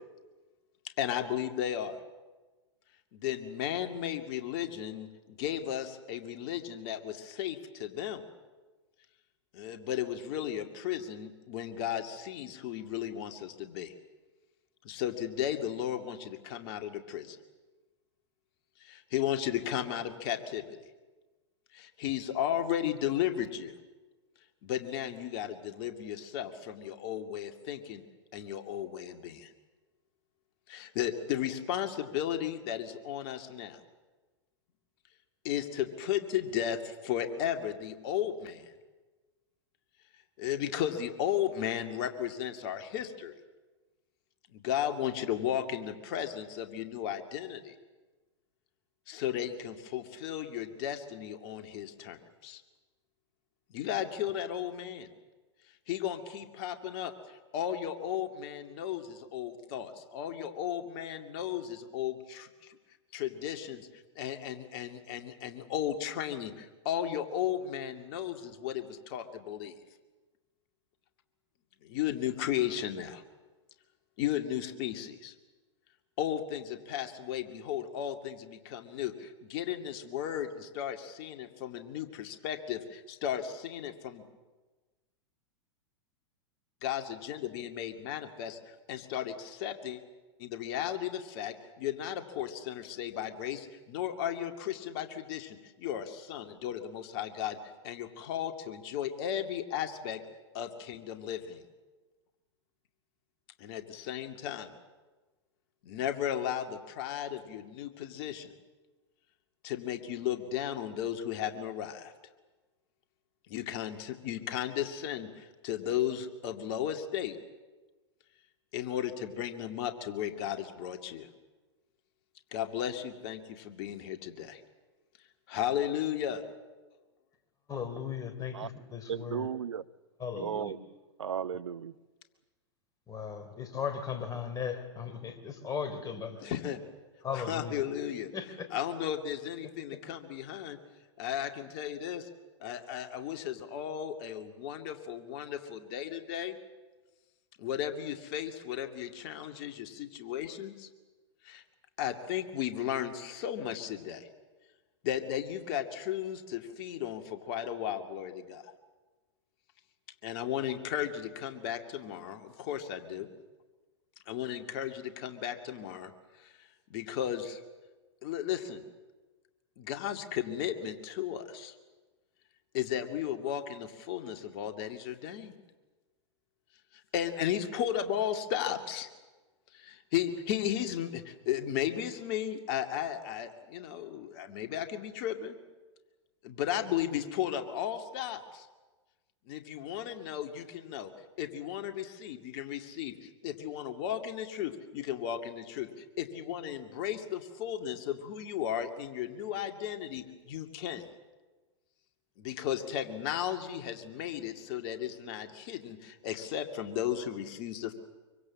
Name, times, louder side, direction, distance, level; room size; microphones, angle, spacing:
voice 1, 1.0-2.0 3.1-8.2 9.5-13.9 14.8-17.4 18.8-20.8 21.7-23.7 24.6-28.0 28.3-29.5 30.7-33.8 35.4-38.7 40.4-43.4 44.5-47.7 49.1-52.6 53.7-55.1 55.9-62.8 63.1-69.7 71.8-73.2 74.2-75.3 76.2-84.2 86.8-90.0 90.4-97.6 97.8-100.2 100.5-101.6 103.6-104.7 105.8-108.5 109.6-112.1 113.5-117.4 118.7-121.3 122.5-124.6 125.5-126.4 136.4-136.8 137.3-138.3 138.7-140.8 141.2-142.3 142.6-146.6 147.6-150.9 151.4-151.6 152.0-154.3 155.0-158.7 160.2-163.3 164.3-166.1 166.4-167.6 168.2-168.8 169.8-171.7 172.7-175.6 177.1-179.1 179.7-185.6 186.4-188.7 189.5-191.1 191.4-201.0 202.4-207.9, left 10 dB, 50° left, 2.4 m, -35 dB
voice 2, 127.7-129.5 130.2-130.7 133.1-136.7 137.2-137.7 138.3-138.7, left 7 dB, 25° left, 3.5 m, -37 dB
voice 3, 129.1-129.8 130.4-130.8 131.2-131.9, right 8 dB, 85° right, 0.7 m, -35 dB
25.5 x 24.5 x 7.5 m
hypercardioid pair, 100°, 15 cm